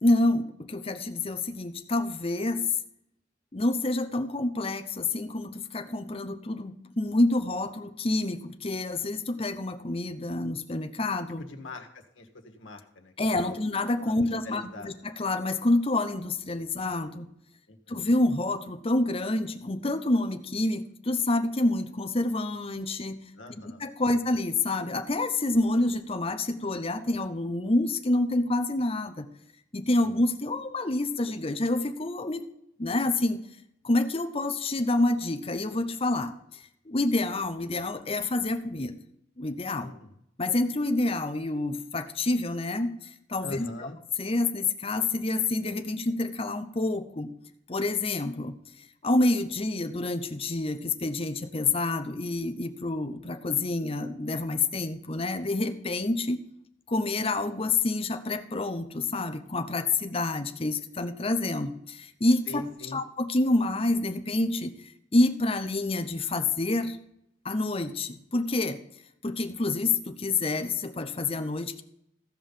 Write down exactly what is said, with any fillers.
Não, o que eu quero te dizer é o seguinte, talvez não seja tão complexo, assim, como tu ficar comprando tudo com muito rótulo químico, porque às vezes tu pega uma comida no Tipo supermercado de marca, assim, as coisas de marca, né, que é, eu não são tenho nada contra as marcas, industrializadas. deixar claro, mas quando tu olha industrializado, tu Uhum. vê um rótulo tão grande, com tanto nome químico, que tu sabe que é muito conservante, tem Aham. muita coisa ali, sabe. Até esses molhos de tomate, se tu olhar, tem alguns que não tem quase nada, e tem Sim. alguns que tem uma lista gigante. Aí eu fico me né, assim, como é que eu posso te dar uma dica? Aí eu vou te falar. O ideal o ideal é fazer a comida, o ideal. Uhum. Mas entre o ideal e o factível, né, talvez para Aham. vocês, nesse caso, seria, assim, de repente intercalar um pouco. Por exemplo, ao meio-dia, durante o dia que o expediente é pesado e ir para o para a cozinha leva mais tempo, né, de repente, comer algo, assim, já pré-pronto, sabe, com a praticidade, que é isso que tu tá me trazendo. E Sim, sim. caprichar um pouquinho mais, de repente, ir pra linha de fazer à noite. Por quê? Porque, inclusive, se tu quiseres, você pode fazer à noite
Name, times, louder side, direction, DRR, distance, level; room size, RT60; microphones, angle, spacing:
voice 1, 0.0-2.7 3.5-11.4 13.2-17.3 17.9-23.2 23.8-29.3 29.7-32.4 32.8-33.4 33.8-38.9 39.4-39.9 40.4-43.9 44.2-47.3 47.7-48.5 49.0-56.4 56.9-62.6 62.9-64.7 65.1-67.0 67.4-68.8 69.2-71.8, left 2 dB, 30° left, 8 dB, 0.9 m, -28 dB
voice 2, 11.4-13.1 13.4-13.6 14.1-14.9 17.7-18.0 23.3-24.1 30.0-30.1 39.8-40.2 43.4-44.0 62.5-63.0, left 2 dB, 90° left, 3 dB, 1.6 m, -43 dB
15.5 x 5.4 x 5.7 m, 0.76 s
head